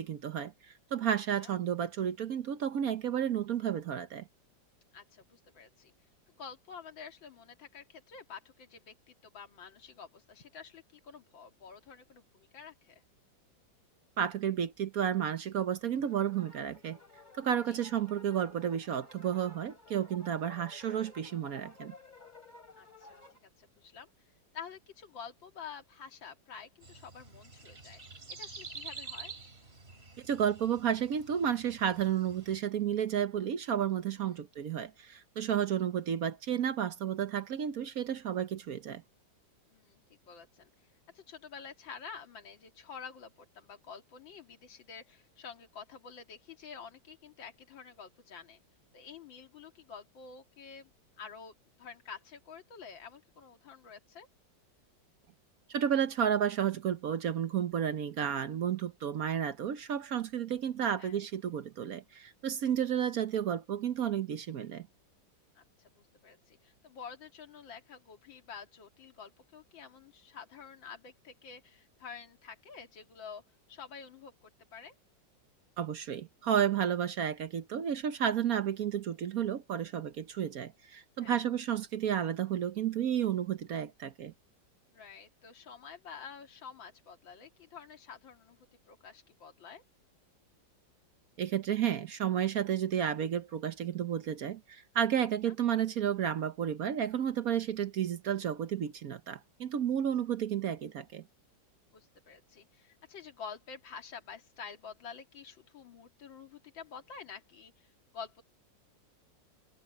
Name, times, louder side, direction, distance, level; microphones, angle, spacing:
voice 1, 0.0-4.2 14.2-17.0 17.4-21.9 30.2-39.0 55.7-64.9 75.8-84.3 91.4-101.2, right 9 dB, 60° right, 1.1 m, -32 dB
voice 2, 4.9-5.9 6.4-13.0 17.7-17.8 22.8-24.1 24.5-28.0 28.4-29.3 34.2-34.4 39.7-40.7 41.1-48.6 48.9-50.9 51.2-54.3 61.0-61.2 65.6-65.7 66.0-73.4 73.7-74.9 81.2-81.5 84.9-88.6 88.9-89.8 95.4-95.5 101.9-107.9 108.1-108.4, left 6 dB, 80° left, 2.9 m, -49 dB
sound 1, 16.0-23.4, left 3 dB, 20° left, 3.3 m, -55 dB
sound 2, 26.8-32.6, right 4 dB, 30° right, 2.8 m, -48 dB
omnidirectional pair, 2.1 m